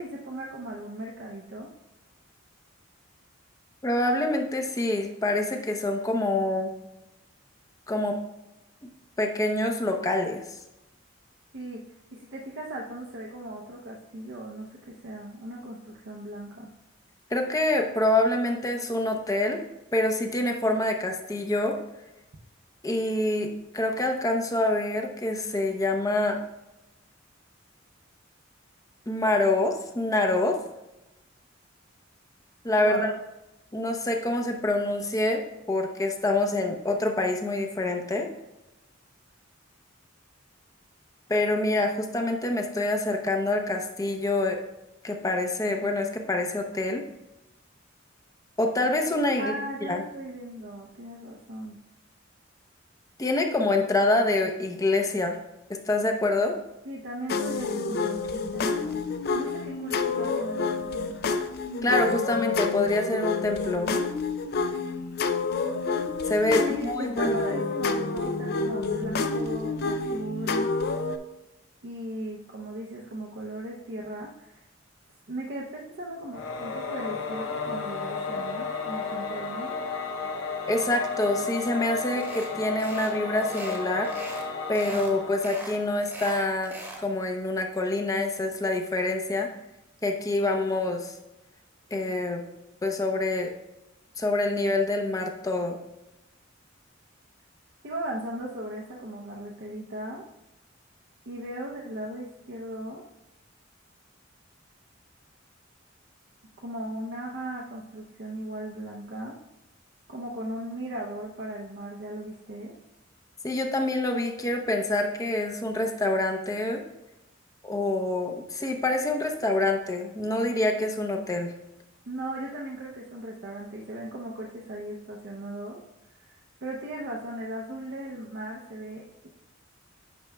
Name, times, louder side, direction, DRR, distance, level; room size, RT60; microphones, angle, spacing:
voice 1, 0.0-1.7 11.5-11.8 12.1-16.7 32.8-33.2 49.4-51.8 56.8-59.1 59.3-61.2 66.6-70.7 71.8-74.6 75.3-79.7 97.8-100.2 101.3-103.0 106.6-109.4 110.1-112.7 122.1-125.8 126.1-129.3, right 1 dB, 55° right, -2 dB, 0.7 m, -37 dB
voice 2, 3.8-6.7 7.9-8.2 8.8-8.9 9.2-10.4 17.3-19.6 19.9-21.8 22.8-26.4 29.1-30.6 32.6-33.1 33.7-38.3 41.3-44.6 45.0-47.1 48.6-49.5 49.9-50.0 53.2-55.4 55.7-56.5 61.8-63.9 66.3-67.4 80.7-84.1 84.7-89.5 90.0-91.1 91.9-92.4 92.8-93.5 94.2-95.8 113.4-116.8 117.6-121.5, left 2 dB, 15° left, 3 dB, 0.6 m, -26 dB
sound 1, 57.3-71.2, left 4 dB, 50° left, 0.4 m, -28 dB
Singing / Musical instrument, 76.3-86.4, left 4 dB, 80° left, 0.8 m, -33 dB
sound 2, 82.2-82.5 82.8-83.1 83.4-84.5 84.7-85.1 85.4-87.0, right 1 dB, 10° right, 1.1 m, -40 dB
8.9 x 5.8 x 2.3 m, 0.95 s
head